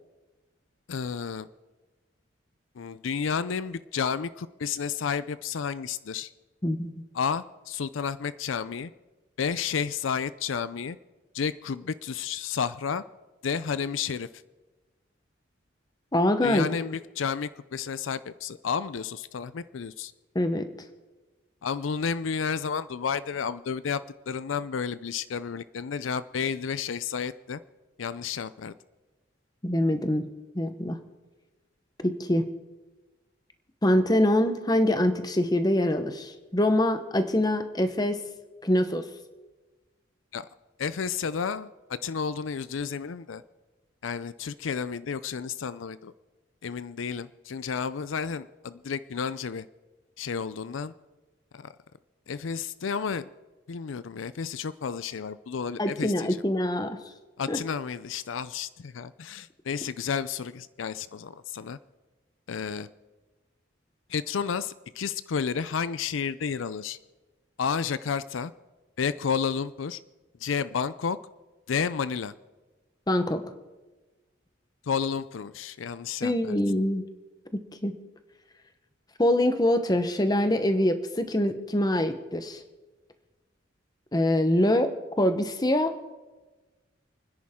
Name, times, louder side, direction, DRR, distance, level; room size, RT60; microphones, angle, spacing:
voice 1, 0.9-1.5 2.8-6.3 7.1-8.9 9.4-11.0 11.3-13.0 13.4-14.3 16.4-20.1 21.6-27.6 28.0-28.7 40.3-40.5 40.8-43.4 44.0-46.1 46.6-49.7 50.2-50.9 51.5-51.7 52.3-53.3 53.7-56.3 57.4-61.8 62.5-62.9 64.1-67.0 67.6-68.5 69.0-70.0 70.4-71.2 71.7-72.3 74.9-76.5, left 6 dB, 85° left, 15 dB, 0.5 m, -31 dB
voice 2, 16.1-16.6 20.3-20.7 29.6-30.3 30.5-31.0 32.0-32.5 33.8-38.2 38.6-39.0 55.8-57.0 57.5-57.6 73.1-73.4 76.2-77.0 77.5-77.9 79.2-82.6 84.1-85.9, left 1 dB, 20° left, 9 dB, 0.9 m, -24 dB
29.0 x 10.5 x 3.7 m, 1.2 s
head